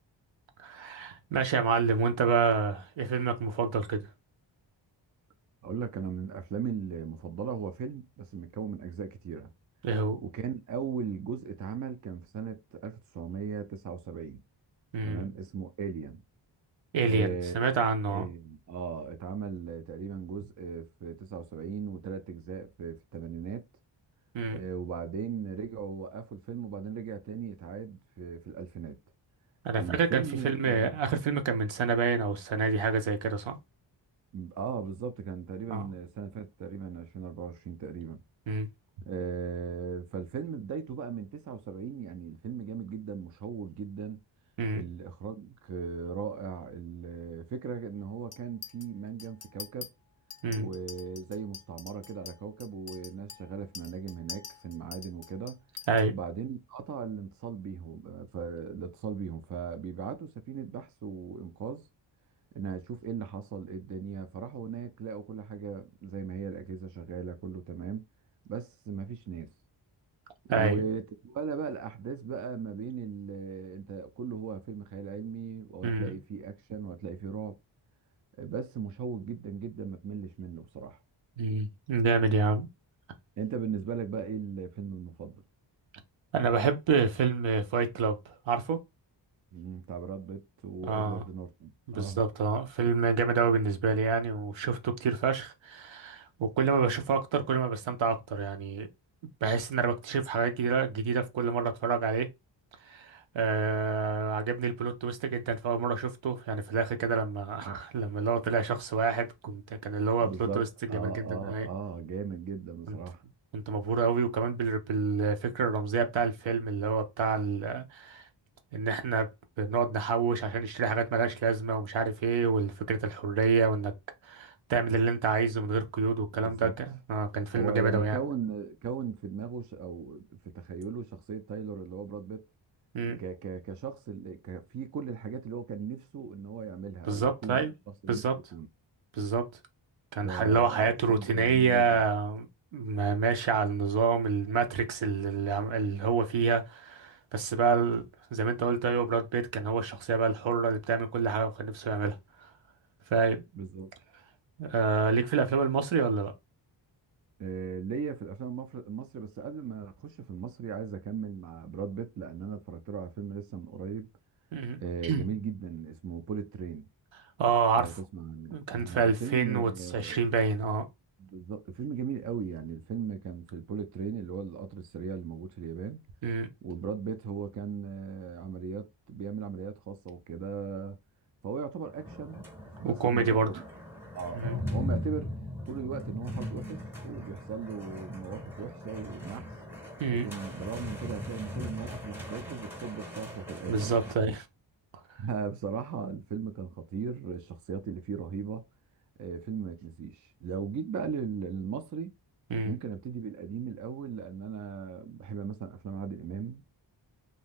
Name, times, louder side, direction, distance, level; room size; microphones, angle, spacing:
voice 1, 0.6-4.1 9.8-10.2 14.9-15.3 16.9-17.3 17.5-18.3 24.3-24.6 29.6-33.6 35.7-35.9 38.5-38.7 44.6-44.9 50.4-50.7 55.9-56.1 70.5-70.8 75.8-76.2 81.4-82.7 86.3-88.8 90.8-91.2 91.9-98.9 99.4-102.3 102.9-111.7 112.9-113.0 113.5-118.3 118.7-119.3 119.6-123.9 124.2-128.2 132.9-133.2 137.0-137.7 138.1-138.4 139.1-139.5 140.1-142.5 142.7-148.0 148.3-152.2 152.4-152.5 153.1-153.4 154.6-156.3 164.5-165.2 167.4-167.9 168.5-170.9 176.2-176.5 182.8-183.5 184.4-184.6 190.0-190.3 193.7-194.5 202.5-202.8, right 5 dB, 75° right, 0.7 m, -28 dB
voice 2, 5.6-9.5 10.2-14.4 15.0-16.2 17.0-17.7 18.1-23.6 24.5-29.0 29.8-31.0 34.3-38.2 39.1-44.2 44.7-49.9 50.5-55.6 56.1-61.9 62.5-68.0 68.4-69.5 70.5-77.6 78.4-81.0 83.4-85.4 89.5-92.2 110.2-113.2 126.4-126.7 127.5-132.5 133.2-137.7 138.0-138.7 140.2-142.0 153.5-153.9 157.4-164.1 164.8-166.9 167.7-170.3 171.2-176.0 176.6-181.0 181.4-182.5 182.8-183.6 184.1-185.4 185.7-189.5 190.1-194.1 195.2-198.7 199.2-202.1 202.6-206.6, right 6 dB, 40° right, 0.4 m, -37 dB
Chink clink, 48.3-48.9 49.2-49.9 50.3-56.0, left 7 dB, 35° left, 0.6 m, -45 dB
sound 1, 181.8-194.1, left 1 dB, 5° right, 0.7 m, -39 dB
2.7 x 2.2 x 3.4 m
wide cardioid pair, 110°, 46 cm